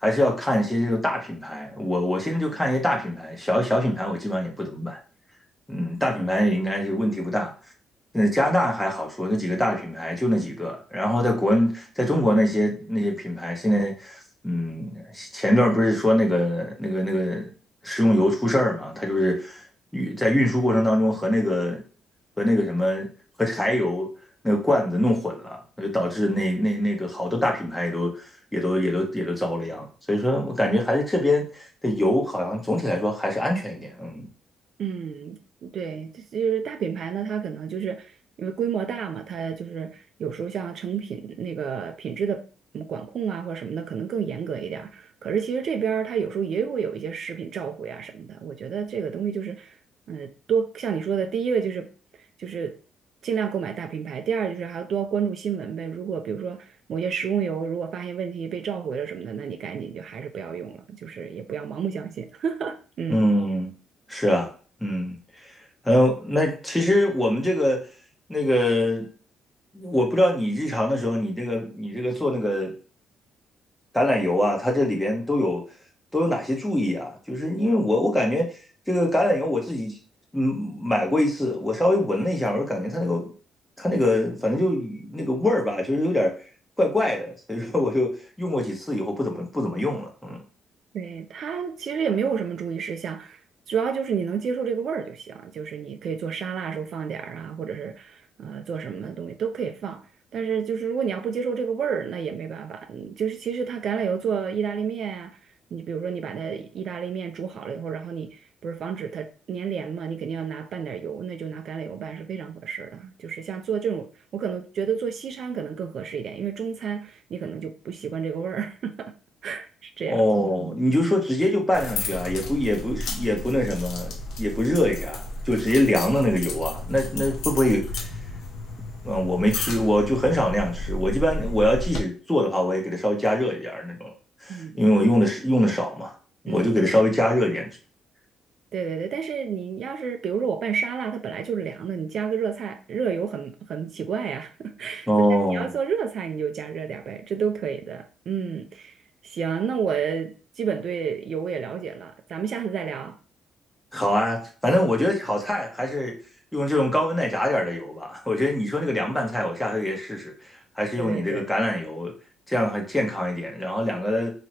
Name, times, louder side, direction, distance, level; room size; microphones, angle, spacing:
voice 1, 0.0-5.0 5.7-7.5 8.1-17.5 17.8-19.6 19.9-21.8 22.4-23.1 23.4-24.1 24.4-28.1 28.5-34.3 63.1-63.7 64.1-64.5 64.8-65.2 65.4-65.5 65.8-67.8 68.3-69.1 69.7-72.7 73.9-75.6 76.1-78.5 78.9-80.0 80.3-83.3 83.8-86.3 86.8-88.1 88.4-90.4 120.1-128.0 129.0-134.1 134.4-136.1 136.4-137.7 145.1-145.7 153.9-156.1 156.5-160.3 160.7-162.1 162.5-164.3, left 1 dB, 10° left, 1.1 m, -23 dB
voice 2, 34.8-42.4 42.7-49.8 50.1-51.9 52.4-52.8 53.2-63.3 90.9-93.4 93.7-100.0 100.3-105.4 105.7-119.2 119.4-121.1 134.5-134.8 136.5-136.9 138.7-145.1 145.5-149.0 149.2-153.2 161.0-161.5, right 7 dB, 65° right, 0.4 m, -30 dB
sound 1, 121.7-132.0, left 2 dB, 85° left, 0.7 m, -33 dB
2.9 x 2.9 x 2.8 m
cardioid pair, 90°, 0 cm